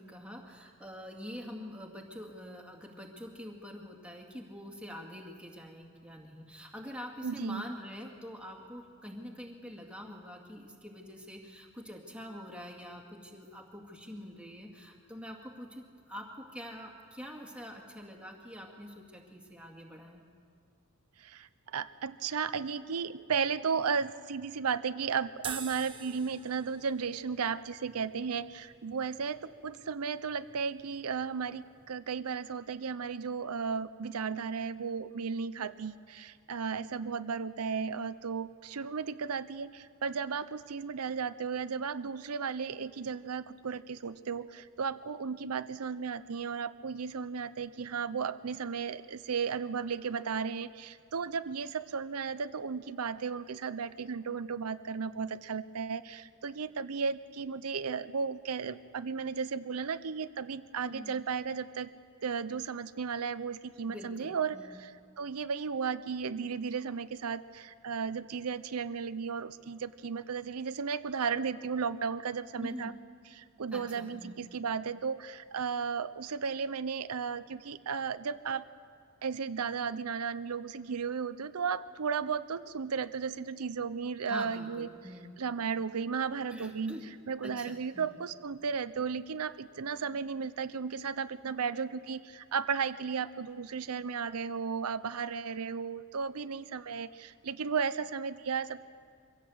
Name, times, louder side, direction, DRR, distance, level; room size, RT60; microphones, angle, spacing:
voice 1, 0.0-20.2 60.8-61.2 63.9-64.8 72.6-72.9 73.7-74.4 84.3-85.4 86.5-87.1 87.4-88.1, equal, 5° right, 0 dB, 2.3 m, -45 dB
voice 2, 7.2-7.7 21.2-61.9 62.2-64.9 65.2-72.9 73.4-78.7 79.2-84.9 85.4-87.0 87.3-98.8, right 6 dB, 90° right, 12 dB, 0.6 m, -34 dB
sound 1, 25.4-31.9, right 6 dB, 25° right, 1.4 m, -49 dB
24.0 x 16.5 x 7.9 m, 2.1 s
head